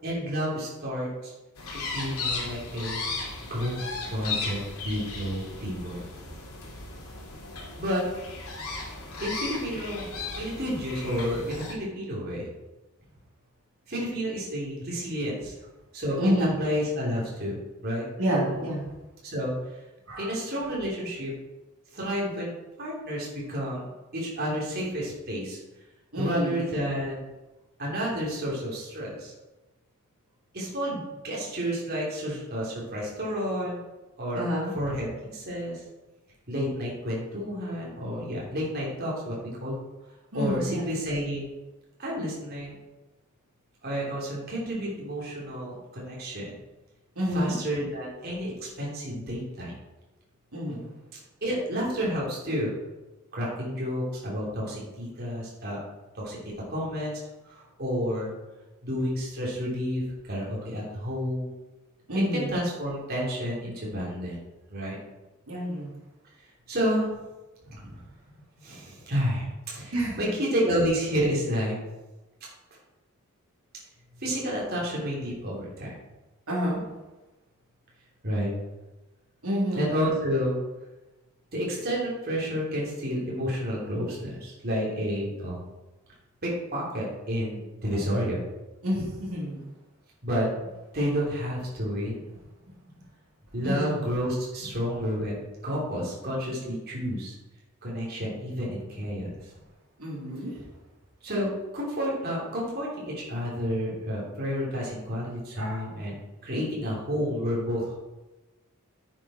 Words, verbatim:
And love starts to feel more like a group project with no teamwork. But in Filipino, in Indigenous or in the Filipino way, Filipino is a resilience. So it Mm-hmm. applies a lot too, right? Yeah, yeah. So in a strong relationship, thrive when partners become each other's safest place rather Mm-mm. than another source of stress. Small gestures like sur- uh, surprise toron or Uh-huh. forehead kisses, late night kwentuhan, or yeah, late night talks, what we call, or Mm, yeah. simply saying, I'm listening, and also contribute emotional connection Mm-hmm. faster than any expensive date night. Mm-hmm. It, laughter helps too. Cracking jokes about toxic titas, uh, toxic tita comments, or doing stress relief karaoke at home. It can Mm-hmm. transform tension into bonding, right? Yeah, yeah. So, my key takeaways here is like physical attraction may deep over time, Uh-huh. right? And Mm-hmm. also, the external pressure can steal emotional closeness, like a um, pickpocket in Divisoria, Mm-hmm. but they don't have to wait. Mm-hmm. Love grows stronger when couples consciously choose connection even in chaos. Mm-hmm. So comfort, uh, comforting each other, uh, prioritizing quality time, and creating a home where both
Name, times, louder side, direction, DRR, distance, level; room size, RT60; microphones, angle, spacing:
voice 1, 0.0-1.3 1.7-3.0 3.4-3.7 4.1-6.0 7.8-8.0 9.2-10.1 10.3-12.5 13.9-15.5 15.9-16.2 16.6-18.0 19.2-19.8 20.2-21.3 21.9-22.5 22.8-23.8 24.1-25.6 26.2-27.3 27.8-29.3 30.5-33.8 34.2-34.4 34.7-35.8 36.5-39.3 39.6-39.8 40.3-41.5 42.0-42.8 43.8-46.5 47.3-49.7 51.4-52.7 53.3-55.8 56.1-56.4 56.7-57.2 57.4-58.3 58.8-61.5 62.3-64.4 64.7-65.0 66.7-67.1 68.6-69.5 69.7-71.8 74.2-75.9 78.2-78.5 79.7-80.6 81.5-85.6 86.4-88.4 90.2-90.5 90.9-92.2 93.5-97.3 97.8-99.3 101.2-101.5 101.7-107.9, equal, 45° right, -5 dB, 3.2 m, -30 dB
sound 1, 1.6-11.7, left 3 dB, 80° left, 2.6 m, -36 dB
voice 2, 16.2-16.5 18.2-18.8 20.1-20.3 26.1-26.6 34.3-34.9 40.3-40.8 47.2-47.6 50.5-50.9 62.1-62.5 65.5-65.9 67.7-68.0 69.9-70.3 76.5-76.8 79.4-79.9 88.8-89.6 93.6-94.0 100.0-100.5 105.6-105.8, equal, 85° right, -4 dB, 3.1 m, -28 dB
10.0 x 7.8 x 4.4 m, 1.1 s
head